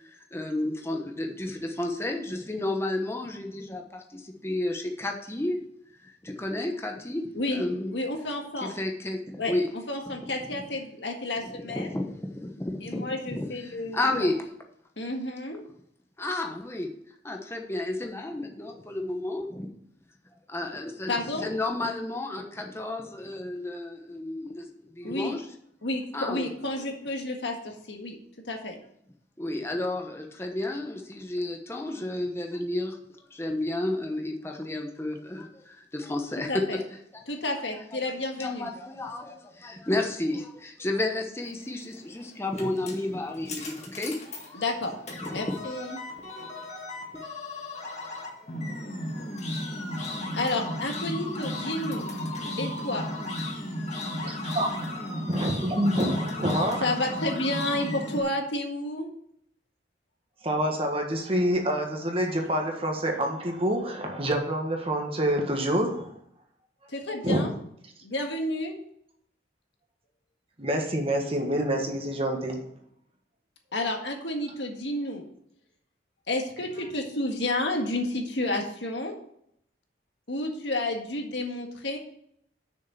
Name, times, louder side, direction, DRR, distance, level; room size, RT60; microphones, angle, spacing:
voice 1, 0.0-5.6 6.0-7.9 8.6-9.7 11.5-14.4 16.2-16.9 17.2-19.7 20.5-21.1 21.4-25.4 26.1-26.5 29.4-33.0 33.3-36.8 37.1-37.2 37.6-37.7 37.9-38.0 38.4-44.2 45.2-45.6, left 2 dB, 15° left, 2 dB, 1.0 m, -32 dB
voice 2, 7.9-8.8 9.4-9.5 9.9-11.9 12.8-14.3 15.0-15.6 21.1-21.5 25.0-25.4 25.8-28.2 28.5-28.8 36.5-36.8 37.3-38.7 44.5-44.9 45.3-46.0 50.4-52.1 52.6-53.1 56.8-59.1 66.9-67.5 68.0-68.8 73.7-75.2 76.3-79.1 80.3-82.0, left 2 dB, 80° left, 2 dB, 1.8 m, -31 dB
sound 1, 42.0-58.2, left 1 dB, 40° left, 1.9 m, -35 dB
voice 3, 54.2-56.8 60.4-66.1 67.2-67.5 70.6-72.6, right 1 dB, 35° right, 2 dB, 1.6 m, -27 dB
6.5 x 6.5 x 7.3 m, 0.71 s
head